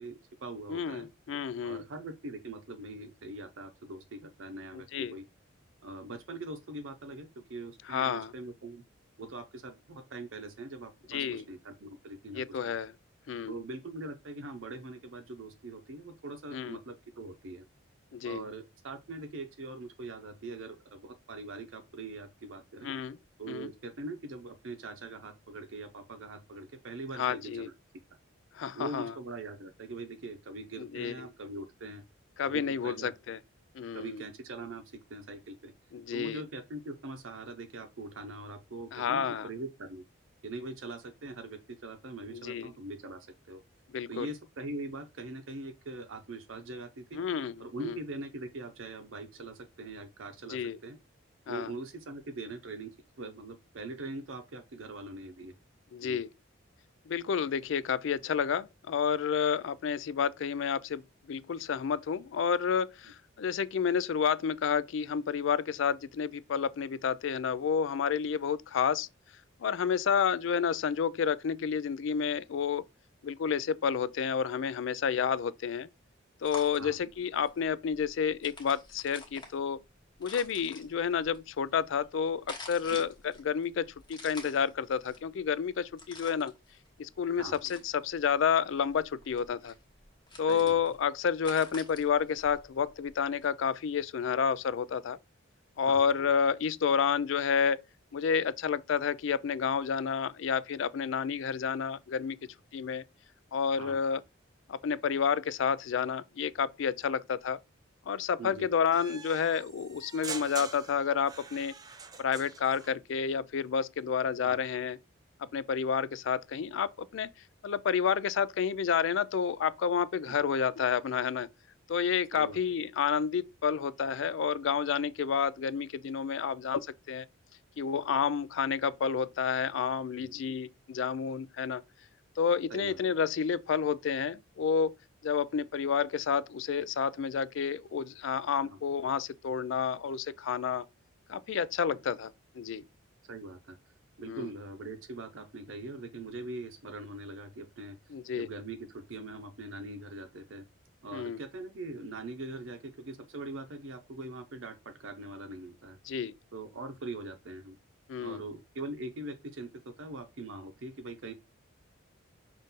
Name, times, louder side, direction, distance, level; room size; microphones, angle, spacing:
voice 1, 0.0-1.1 1.6-5.3 5.8-8.8 9.2-12.6 13.5-17.7 18.2-22.9 23.4-27.7 28.7-32.0 32.5-33.1 33.9-34.8 35.1-35.7 36.1-40.0 40.4-43.6 44.1-47.2 47.6-51.0 51.5-55.5 56.0-56.2 76.8-77.0 82.9-83.1 87.4-87.7 90.5-90.8 95.9-96.3 103.8-104.0 108.4-108.7 114.4-114.6 120.3-120.4 122.3-122.6 130.2-130.4 132.7-133.0 138.6-138.8 141.9-142.0 143.3-143.8 144.2-148.0 148.3-150.7 151.0-156.0 156.5-157.8 158.2-161.3, right 2 dB, 75° right, 0.6 m, -42 dB
voice 2, 0.7-1.8 4.7-5.1 7.9-8.3 11.1-11.4 12.3-12.9 13.3-13.6 16.5-16.8 18.1-18.4 22.8-23.2 23.5-23.7 27.2-27.7 28.5-29.1 30.8-31.3 32.4-33.4 33.7-34.2 35.9-36.4 38.9-39.5 42.3-42.7 43.9-44.3 47.1-48.0 50.5-50.8 51.5-51.7 55.9-56.3 57.1-69.1 69.6-72.8 73.2-75.9 76.4-79.8 80.2-86.5 87.0-89.7 90.4-95.2 95.8-97.8 98.1-102.4 102.7-103.0 103.5-104.2 104.7-107.6 108.1-111.7 112.2-115.0 115.4-117.3 117.6-121.5 121.9-127.3 127.8-131.8 132.4-135.0 135.2-140.9 141.3-142.8 144.2-144.5 148.1-148.5 151.1-151.4 156.0-156.3 158.1-158.4, left 7 dB, 70° left, 0.4 m, -30 dB
sound 1, 76.4-93.5, left 3 dB, 20° left, 1.1 m, -49 dB
sound 2, 108.9-112.9, right 5 dB, 20° right, 0.4 m, -44 dB
5.5 x 2.5 x 3.6 m
head